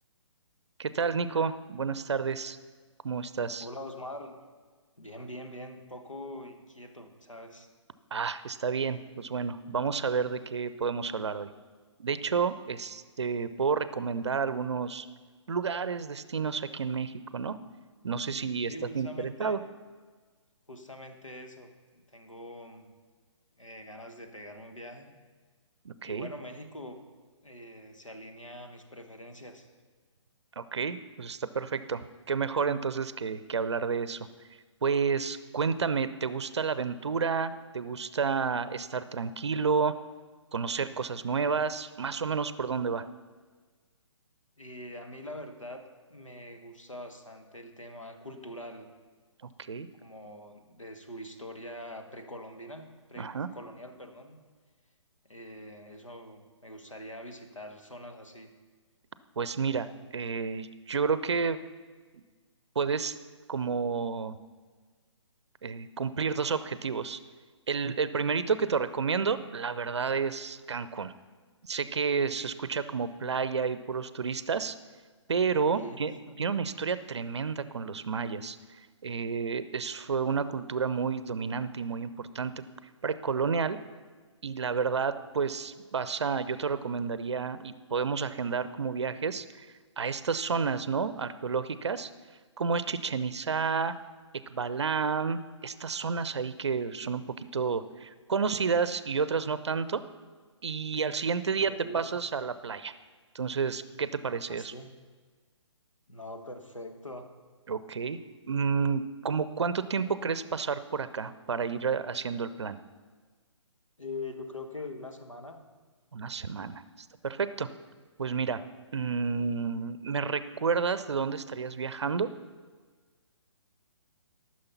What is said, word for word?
¿Qué tal, Nico? Buenas tardes. ¿Cómo Hola estás? Osmar, bien, bien, bien, poco inquieto, ¿sabes? Ah, está bien. Pues bueno, vamos a ver de qué podemos hablar hoy. De hecho, este, puedo recomendar algunos lugares, destinos aquí en México, ¿no? No sé si Sí, estás justamente, interesado. justamente eso. Tengo eh, ganas de pegarme un viaje Ok, y bueno, México eh, se alinea a mis preferencias. ok, pues está perfecto. Qué mejor entonces que, que hablar de eso. Pues cuéntame, ¿te gusta la aventura? ¿Te gusta estar tranquilo? ¿Conocer cosas nuevas? Más o menos por dónde va. Y a mí la verdad me gusta bastante el tema cultural, Ok, como de su historia precolombina, ajá, precolonial, perdón. Eh, eso me gustaría visitar zonas así. pues mira, eh, yo creo que puedes como eh, cumplir dos objetivos. El, el primerito que te recomiendo, la verdad, es Cancún. Sé que se escucha como playa y puros turistas, pero Sí, tie- tiene una historia tremenda con los mayas. Eh, es, fue una cultura muy dominante y muy importante precolonial. Y la verdad, pues vas a, yo te recomendaría, y podemos agendar como viajes a estas zonas, ¿no? Arqueológicas, como es Chichen Itzá, Ekbalam, estas zonas ahí que son un poquito conocidas y otras no tanto. Y al siguiente día te ok. pasas a la playa. Entonces, ¿qué te parece eso? Así. No, perfecto. Ok. Mm, ¿cómo cuánto tiempo crees pasar por acá para ir eh, haciendo el plan? Eh, yo creo que una semana. Una semana. Está perfecto. Pues mira, mm, ¿me recuerdas de dónde estarías viajando?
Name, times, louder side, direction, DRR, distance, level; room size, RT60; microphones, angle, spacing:
voice 1, 0.8-2.6 3.0-3.7 8.1-11.5 12.0-15.1 15.5-17.6 18.0-19.6 25.8-26.3 30.6-34.3 34.8-40.0 40.5-43.1 49.7-49.9 53.2-53.5 59.4-61.6 62.8-63.1 63.5-64.4 65.6-67.2 67.7-71.1 71.7-74.8 75.3-76.1 76.4-78.6 79.0-82.7 83.0-83.8 84.4-89.7 90.0-92.1 92.6-94.0 94.5-100.0 100.6-102.9 103.3-104.7 107.7-108.2 108.5-112.8 116.1-116.8 117.2-117.7 118.2-118.6 118.9-122.3, right 5 dB, 60° right, 14 dB, 0.6 m, -30 dB
voice 2, 3.6-4.4 5.0-7.7 18.7-19.6 20.7-21.7 21.9-22.9 23.6-25.1 26.0-27.0 27.4-29.7 44.6-45.8 46.1-48.9 50.0-54.4 55.3-58.5 75.7-76.0 76.3-76.4 101.5-102.0 104.5-104.9 106.1-107.3 114.0-115.6, left 1 dB, 85° left, 5 dB, 1.4 m, -43 dB
13.0 x 6.4 x 5.7 m, 1.4 s
figure-of-eight pair, 135°, 16 cm